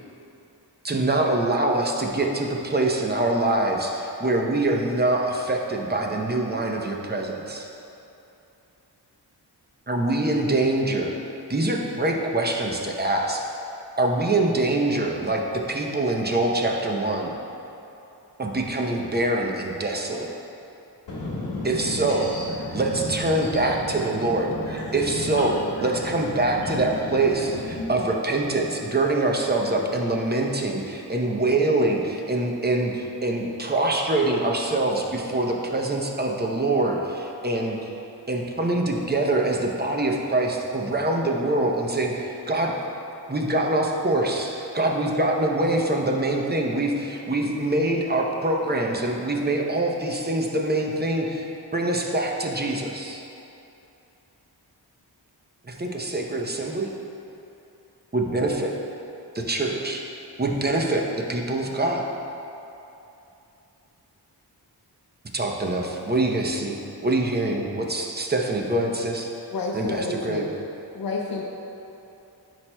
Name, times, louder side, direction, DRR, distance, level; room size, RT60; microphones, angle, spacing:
voice 1, 0.8-7.7 9.9-11.2 11.5-13.4 14.0-15.4 15.7-17.3 18.4-20.3 21.6-22.3 22.7-24.5 24.9-37.8 38.3-42.8 43.3-53.2 55.6-56.9 58.1-58.7 59.3-60.0 60.4-62.0 65.3-69.3 69.7-70.5, right 2 dB, 25° right, 0 dB, 0.7 m, -24 dB
voice 2, 21.1-27.9, left 1 dB, 90° left, -6 dB, 1.1 m, -33 dB
voice 3, 69.5-70.5 70.9-71.4, left 3 dB, 60° left, -2 dB, 0.7 m, -29 dB
10.5 x 4.3 x 2.2 m, 2.9 s
wide cardioid pair, 60°, 41 cm